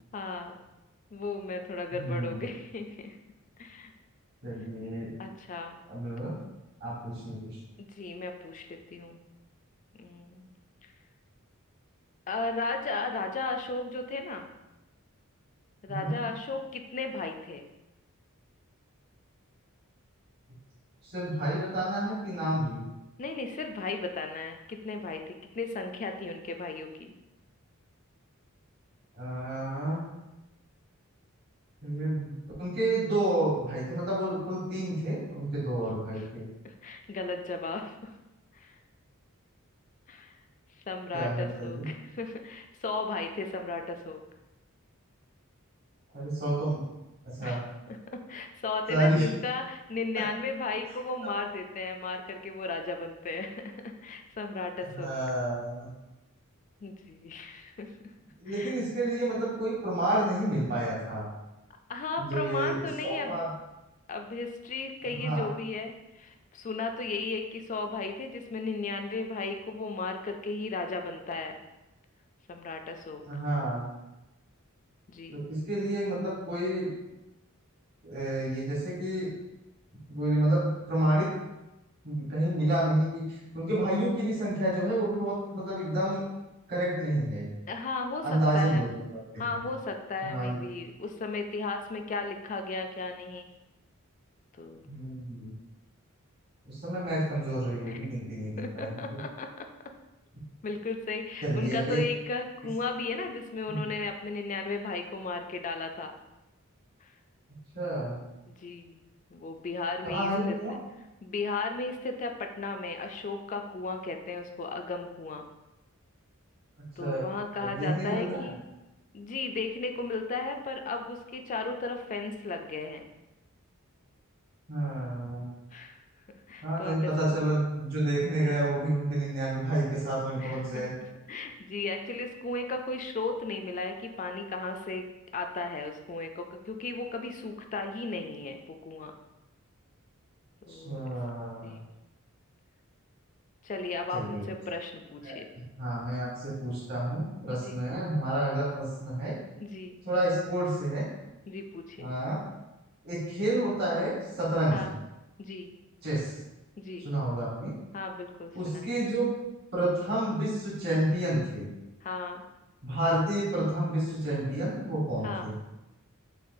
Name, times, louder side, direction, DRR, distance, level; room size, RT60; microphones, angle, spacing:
voice 1, 0.1-0.6 1.1-3.2 3.6-3.9 5.2-5.8 7.8-9.2 10.0-10.5 12.3-14.5 15.8-17.6 23.2-27.2 36.1-36.3 36.6-38.0 38.5-38.8 40.1-40.4 40.9-44.2 47.4-47.6 47.9-55.1 56.8-57.9 58.5-58.7 61.9-63.4 64.1-71.6 72.5-73.2 75.1-75.4 87.7-88.9 89.4-93.5 94.5-94.9 97.9-98.0 98.6-99.7 100.6-106.2 107.0-107.1 108.5-109.0 109.3-110.8 111.2-115.5 117.0-118.6 119.1-123.1 125.7-126.0 126.5-127.4 128.2-128.6 130.4-130.8 131.3-135.0 135.3-139.1 140.6-141.0 141.6-141.9 143.6-145.4 147.5-147.8 149.6-150.0 151.5-152.1 154.7-154.9 155.4-155.7 156.8-157.1 157.9-158.9 162.0-162.4 165.2-165.5, left 3 dB, 35° left, 5 dB, 0.4 m, -35 dB
voice 2, 1.9-2.4 4.4-5.1 5.9-6.4 6.8-7.4 15.9-16.1 21.0-22.8 29.1-30.0 31.8-36.4 41.1-41.9 46.1-46.8 47.4-47.6 48.9-49.2 51.2-51.3 54.9-55.9 58.4-61.3 62.2-63.5 65.0-65.4 73.3-73.8 75.3-76.9 78.0-79.3 80.1-81.3 82.0-86.2 86.7-87.5 88.2-88.9 89.3-89.6 90.2-90.6 94.9-95.5 96.6-99.2 101.4-102.0 103.7-103.8 107.7-108.1 110.0-110.7 117.0-117.2 117.6-118.5 124.7-125.5 126.6-130.9 140.7-141.8 144.1-144.5 145.2-145.4 145.8-149.3 150.0-151.1 152.0-152.4 153.0-154.9 156.0-156.3 157.0-157.7 158.5-159.3 159.7-161.7 162.8-165.5, right 1 dB, 50° right, -8 dB, 1.3 m, -30 dB
6.5 x 2.3 x 2.6 m, 0.98 s
head